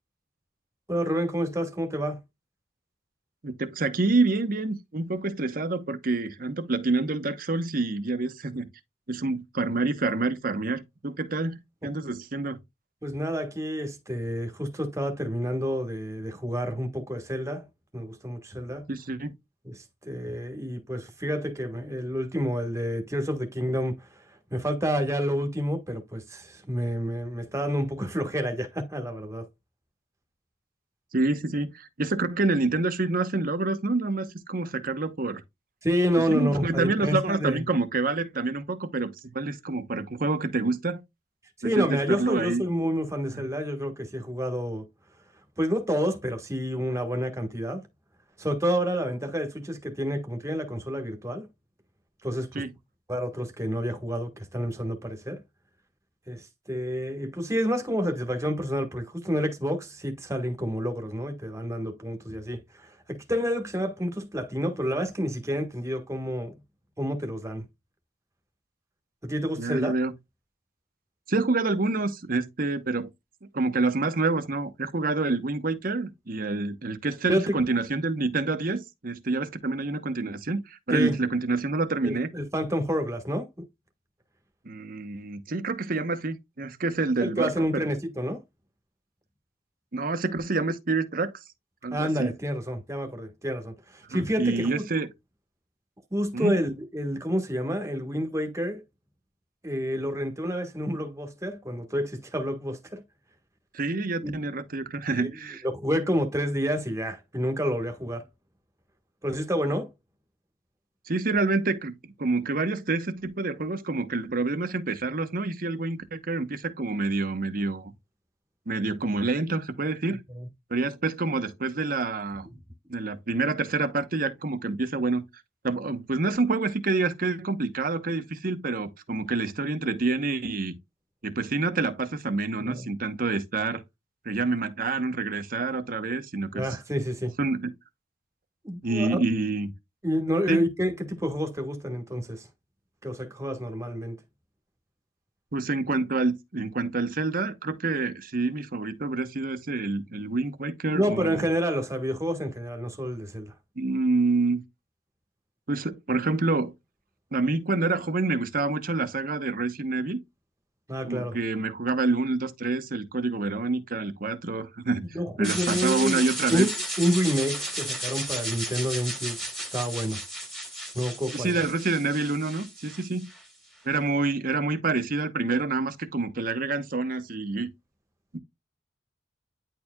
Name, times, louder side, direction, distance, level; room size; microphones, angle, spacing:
voice 1, 0.9-2.2 11.8-11.9 13.0-17.6 17.9-18.9 19.6-29.5 35.8-37.6 41.6-44.9 45.6-47.9 48.4-51.5 52.2-52.6 53.1-55.4 56.3-66.5 67.0-67.6 69.2-69.9 77.3-77.6 80.9-81.2 82.0-83.6 87.2-88.4 91.9-94.9 96.1-98.8 99.6-103.0 104.2-104.3 105.2-105.3 105.6-108.3 109.2-109.9 120.3-120.5 122.5-122.6 132.6-132.9 136.5-137.3 138.6-139.2 140.0-142.5 143.0-144.2 150.9-153.5 160.9-161.4 165.1-166.2 166.5-169.5 169.7-170.2 170.9-171.6, equal, 15° right, 1.5 m, -29 dB
voice 2, 3.4-8.7 9.1-12.6 18.9-19.3 31.1-35.4 36.3-41.0 41.6-42.6 52.5-52.7 69.6-70.1 71.3-73.1 73.5-82.3 84.6-87.9 89.9-91.3 91.8-92.3 94.1-95.1 96.3-96.5 103.7-105.6 111.1-117.9 118.7-120.2 120.7-122.5 122.9-125.2 125.6-130.7 131.2-133.8 134.2-136.7 137.4-137.7 138.8-139.7 140.5-140.6 145.5-151.4 153.8-154.6 155.7-156.7 157.3-160.2 161.1-165.0 165.4-166.7 171.3-173.2 173.8-177.7 178.3-178.4, right 3 dB, 50° right, 1.0 m, -27 dB
enigmatic noise sweep, 165.4-173.5, right 1 dB, ahead, 1.8 m, -34 dB
10.0 x 4.5 x 2.3 m
head